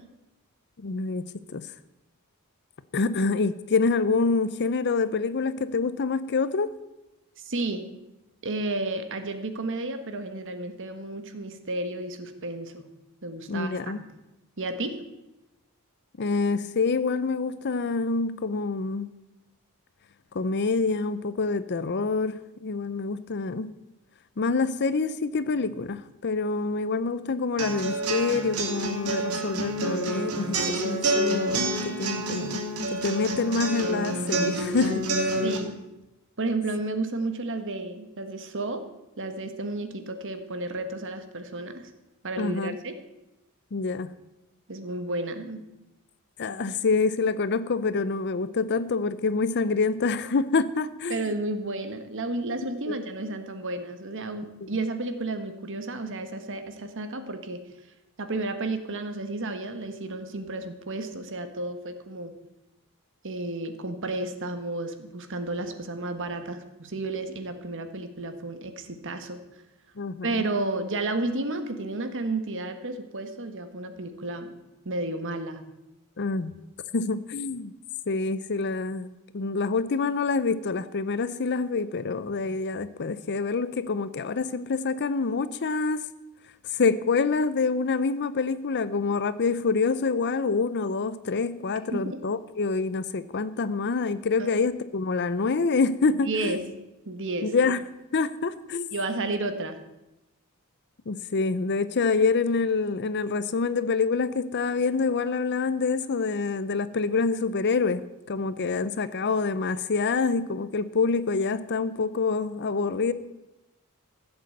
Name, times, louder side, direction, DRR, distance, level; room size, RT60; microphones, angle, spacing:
voice 1, 0.8-1.7 2.9-6.7 13.5-14.0 16.2-19.1 20.3-23.7 24.4-32.6 32.9-35.4 42.4-42.8 43.7-44.1 46.4-51.2 52.6-53.0 70.0-70.4 76.2-76.6 76.9-77.7 78.1-86.0 86.7-96.6 97.4-97.8 98.1-98.9 101.1-113.1, left 4 dB, 50° left, 14 dB, 0.6 m, -26 dB
voice 2, 7.4-7.8 8.4-12.9 13.2-13.9 14.6-15.0 35.4-35.7 36.4-38.8 39.2-41.9 42.2-43.0 44.7-45.6 51.1-57.6 58.2-62.3 63.2-69.4 70.2-74.5 74.8-75.6 91.9-92.2 94.4-94.5 96.1-96.6 97.0-97.5 98.9-99.8, right 2 dB, 60° right, 8 dB, 1.6 m, -32 dB
sound 1, 27.6-35.6, right 2 dB, 90° right, 2.4 m, -28 dB
15.0 x 8.0 x 7.9 m, 0.96 s
head